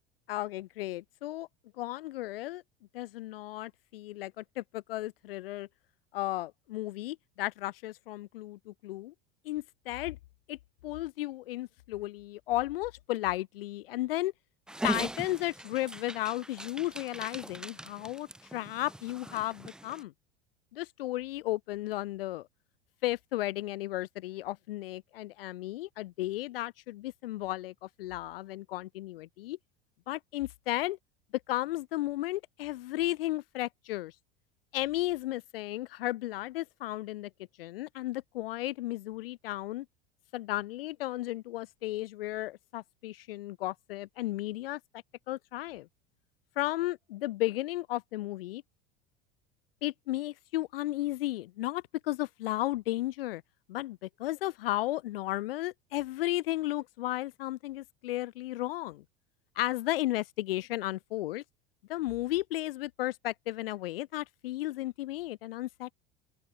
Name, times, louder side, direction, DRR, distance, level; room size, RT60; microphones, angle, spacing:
voice 1, 0.3-1.5 1.8-2.6 2.9-5.7 6.1-9.1 9.4-10.2 10.5-10.6 10.8-14.3 14.8-20.1 20.7-22.5 23.0-29.6 30.1-31.0 31.5-34.1 34.7-37.3 37.6-39.9 40.3-44.8 45.3-45.9 46.6-48.6 49.8-53.4 53.7-59.0 59.6-61.4 61.9-65.9, left 16 dB, 70° left, 0.6 m, -34 dB
Dog, 14.7-20.0, right 1 dB, 5° right, 0.5 m, -40 dB
open air
hypercardioid pair, 80°, 30 cm